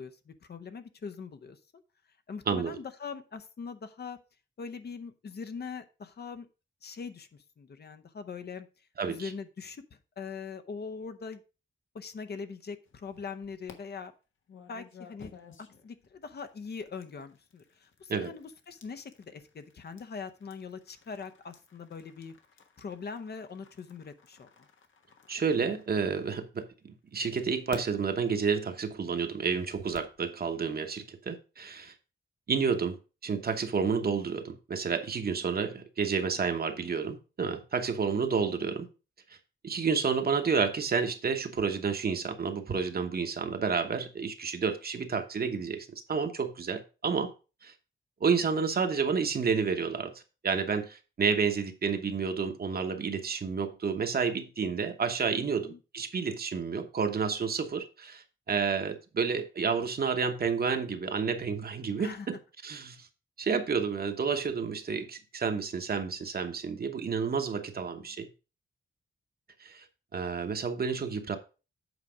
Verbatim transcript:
Bir probleme bir çözüm buluyorsun. E, Anladım. muhtemelen daha aslında daha, böyle, bir üzerine daha şey düşmüşsündür, yani, daha, böyle, Tabii ki. üzerine düşüp, eee, o orada başına gelebilecek problemleri veya Ouais, belki, bien hani, bien sûr. aksilikleri daha iyi öngörmüşsündür. Bu seni, Evet. hani, bu süreçte ne şekilde etkiledi? Kendi hayatından yola çıkarak aslında böyle bir problem ve ona çözüm üretmiş olman. Şöyle, eee, şirkete ilk başladığımda ben geceleri taksi kullanıyordum. Evim çok uzakta, kaldığım yer şirkete. İniyordum. Şimdi taksi formunu dolduruyordum. Mesela iki gün sonra gece mesaim var biliyorum, değil mi? Taksi formunu dolduruyorum. iki gün sonra bana diyorlar ki sen, işte, şu projeden şu insanla, bu projeden bu insanla beraber üç kişi, dört kişi bir taksiyle gideceksiniz. Tamam, çok güzel ama o insanların sadece bana isimlerini veriyorlardı. Yani ben neye benzediklerini bilmiyordum, onlarla bir iletişimim yoktu. Mesai bittiğinde aşağı iniyordum, hiçbir iletişimim yok, koordinasyon sıfır. Eee, böyle yavrusunu arayan penguen gibi, anne penguen gibi şey yapıyordum yani, dolaşıyordum, işte, "Sen misin, sen misin, sen misin?" diye. Bu inanılmaz vakit alan bir şey. Eee, mesela bu beni çok yıprat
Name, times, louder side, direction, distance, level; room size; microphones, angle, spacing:
voice 1, 0.0-1.6 2.3-4.2 4.6-6.5 6.8-7.3 7.6-8.7 9.1-9.8 10.2-11.4 11.9-14.1 14.7-15.3 15.8-22.3 22.8-24.5 55.4-55.8 62.0-62.3, left 5 dB, 55° left, 0.8 m, -42 dB
voice 2, 2.5-2.8 9.0-9.3 18.1-18.3 25.3-31.9 32.5-33.0 33.2-38.9 39.3-39.4 39.6-47.3 47.6-47.7 48.2-62.4 62.6-63.1 63.4-68.3 69.6-69.9 70.1-71.4, right 5 dB, 50° right, 1.0 m, -30 dB
sound 1, 12.9-13.7 14.5-26.5 27.2-30.2, left 6 dB, 80° left, 1.4 m, -54 dB
8.1 x 4.8 x 5.0 m
wide cardioid pair, 135°, 20 cm